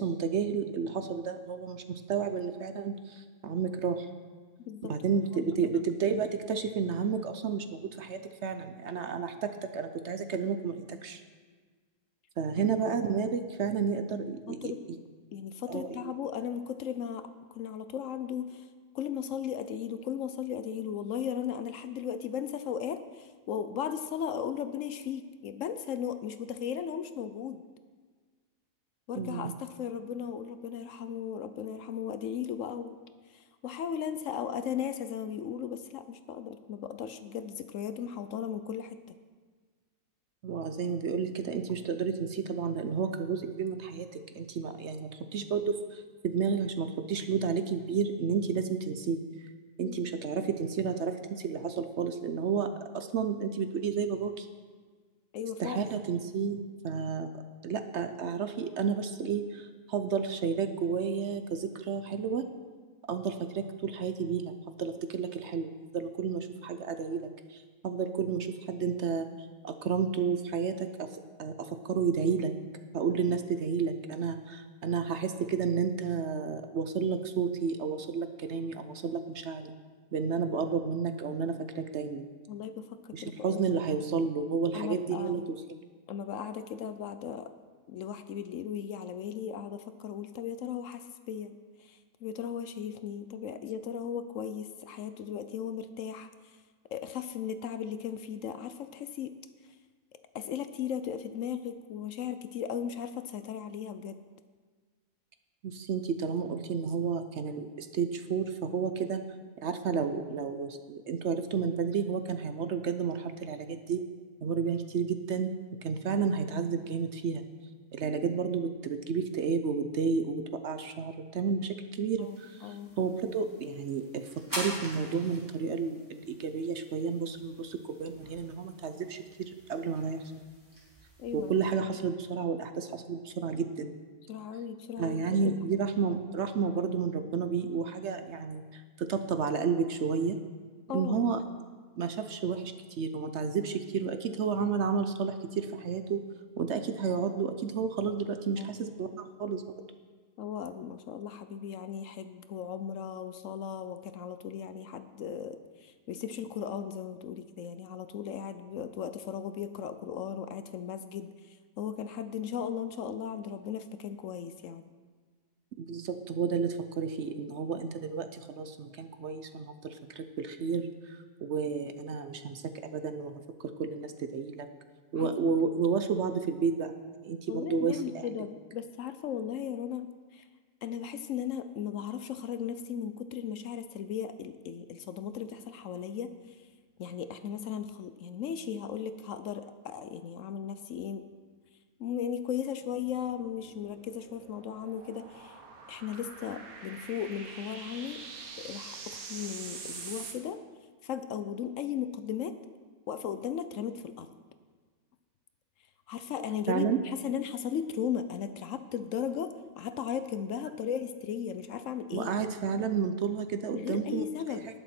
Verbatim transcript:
متجاهل اللي حصل ده، هو مش مستوعب إن فعلًا عمِّك راح. بالضبط. وبعدين بت بت بتبدئي بقى تكتشفي إن عمِّك أصلًا مش موجود في حياتِك فعلًا، أنا أنا احتجتك، أنا كنت عايزة أكلمك وما لقيتكش. فهنا بقى دماغِك فعلًا يقدر ي فترة ي ي يعني فترة آه. تعبه أنا من كتر ما كنا على طول عنده، كل ما أصلّي أدعي له، كل ما أصلّي أدعي له، والله يا رنا أنا لحد دلوقتي بانسى في أوقات وبعد الصلاة أقول ربنا يشفيك، يعني بانسى إنه مش متخيلة إن هو مش موجود، وارجع إمم. أستغفر ربنا وأقول ربنا يرحمه، ربنا يرحمه وأدعي له بقى و واحاول أنسى أو أتناسى زي ما بيقولوا، بس لأ مش باقدر، ما باقدرش بجد ذكرياته محوطانة من كل حتة. هو زي ما بيقول لِك كده أنتِ مش هتقدري تنسيه طبعًا، لإن هو كان جزء كبير من حياتِك، أنتِ ما يعني ما تحطّيش برضه في في دماغِك عشان ما تحطّيش load عليكِ كبير إن أنتِ لازم تنسيه، أنتِ مش هتعرفي تنسيه ولا هتعرفي تنسي اللي حصل خالص، لإن هو أصلًا أنتِ بتقولي زي باباكِ، أيوه استحالة فعلًا. تنسيه، فلأ اعرفي أنا بس إيه، هافضل شايلاك جوايا كذكرى حلوة، أفضل فاكراك طول حياتي بيها، هافضل أفتكر لك الحلو، هافضل كل ما أشوف حاجة أدعي لك، هافضل كل ما أشوف حد أنت أكرمته في حياتك أف أفكّره يدعي لك، هاقول للناس تدعي لك، أنا أنا هاحس كده إن أنت واصل لك صوتي أو واصل لك كلامي أو واصل لك مشاعري، بإن أنا باقرّب منّك أو إن أنا فاكراك دايمًا، والله بافكّر مش كده الحزن اللي برضه. هيوصل له، هو أمّا الحاجات دي هي اللي أبقى هتوصل له. أمّا أبقى قاعدة كده بعد لوحدي بالليل وييجي على بالي قاعدة أفكّر أقول طَب يا ترى هو حاسس بيّا، طَب يا ترى هو شايفني، طَب يا يا ترى هو كويس، حياته دلوقتي هو مرتاح، آآ خَف من التعب اللي كان فيه ده، عارفة بتحسي أسئلة كتيرة بتبقى في دماغِك ومشاعر كتير أوي مش عارفة تسيطري عليها بجد. بُصّي، أنتِ طالما قُلتِ إن هو كان الstage أربعة فهو كده عارفة لو لو س أنتم عرفتوا من بدري هو كان هيمُر بجد مرحلة العلاجات دي، هيمُر بيها كتير جدًا، وكان فعلًا هيتعذّب جامد فيها. العلاجات برضه بت بتجيب اكتئاب وبتضايق وبتوقّع الشعر وبتعمل مشاكل كبيرة. آه، آه. هو برضه يعني فكّري في الموضوع من الطريقة ال الإيجابية شوية، نبُص نبُص للكوباية المليانة، إن هو ما اتعذّبش كتير قبل ما ده يحصل، أيوه وكل حاجة حصلت بسرعة والأحداث حصلت بسرعة جدًا. بسرعة أوي، بسرعة أوي فيعني بطريقة دي رحمة رحمة برضه من ربنا بيه، وحاجة يعني تطبطب على قلبِك شوية، إن آه. هو ما شافش وِحِش كتير وما اتعذّبش كتير، وأكيد هو عمل عمل صالح كتير في حياته، وده أكيد هيقعد له، أكيد هو خلاص دلوقتي مش حاسس آه. بوجع خالص برضه. هو ما شاء الله حبيبي يعني حِج وعُمرة وصلاة، وكان على طول يعني حد ما بيسيبش القرآن زي ما بتقولي كده، يعني على طول قاعد ب وقت فراغه بيقرأ قرآن وقاعد في المسجد، هو كان حد إن شاء الله، إن شاء الله عند ربنا في مكان كويس يعني. بالضبط، هو ده اللي تفكّري فيه، إن هو أنت دلوقتي خلاص في مكان كويس وأنا هافضل فاكراك بالخير، وأنا مش هانساك أبدًا وهافكّر كل الناس تدعي لك، و عارفة و وواسوا بعض في البيت بقى، يعني أنتِ والله برضه بنعمل واسي كده، أهلِك. بس عارفة والله يا رنا أنا باحس إن أنا ما باعرفش أخرّج نفسي من كتر المشاعر السلبية ال ال الصدمات اللي بتحصل حواليّا، يعني إحنا مثلًا خل يعني ماشي هاقول لِك هاقدر أ يعني أعمل نفسي إيه، م يعني كويسة شوية، مش مركّزة شوية في موضوع عمي وكده، إحنا لسه بنفوق من حوار عمي، راح أختي من أسبوع كده فجأة وبدون أي مقدمات واقفة قدامنا اترمت في الأرض. عارفة أنا جالي فعلًا؟ حاسة إن أنا حصل لي تروما، أنا اترعبت لدرجة قعدت أعيط جنبها بطريقة هستيرية مش عارفة أعمل إيه، وقعت فعلًا من طولها كده من غير أي قدّامكم من غير أي سبب. حاجة؟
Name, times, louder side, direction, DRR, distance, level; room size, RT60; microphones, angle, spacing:
voice 1, 0.0-4.1 4.8-11.2 12.4-14.7 15.7-16.1 29.2-29.5 40.4-49.2 49.8-54.5 55.6-57.3 57.6-62.4 63.1-69.3 69.6-71.1 71.4-72.5 72.9-79.7 80.1-82.3 83.1-85.4 105.6-109.2 109.6-114.0 114.4-115.5 115.8-117.4 117.9-124.3 124.6-130.2 131.3-134.0 135.0-140.4 140.9-141.4 142.0-146.3 146.6-149.1 149.4-149.6 165.8-172.6 172.9-173.4 173.8-174.7 175.1-176.9 177.2-178.3 206.7-207.0 212.1-214.6, right 6 dB, 60° right, 8 dB, 0.8 m, -31 dB
voice 2, 4.6-5.2 12.6-12.7 14.6-14.8 15.3-18.7 18.9-27.6 29.1-33.0 33.3-39.2 49.8-50.1 55.3-55.9 80.5-80.8 82.5-83.6 84.7-85.5 86.1-87.5 87.9-91.5 91.8-96.3 96.9-99.3 100.3-104.2 122.2-123.2 131.2-131.6 134.3-135.6 140.9-141.3 148.6-148.7 149.1-149.2 150.4-164.8 175.1-175.5 177.5-180.1 180.3-180.4 180.8-186.6 187.0-191.3 192.0-195.6 195.9-198.2 198.6-200.6 201.0-202.6 203.1-204.3 206.1-212.3 213.7-214.7, left 8 dB, 70° left, 11 dB, 0.9 m, -36 dB
sound 1, 122.2-131.7, equal, 15° right, 3.1 m, -45 dB
sound 2, 192.8-200.3, right 5 dB, 75° right, 1.5 m, -45 dB
19.0 x 6.9 x 4.3 m, 1.5 s
omnidirectional pair, 1.5 m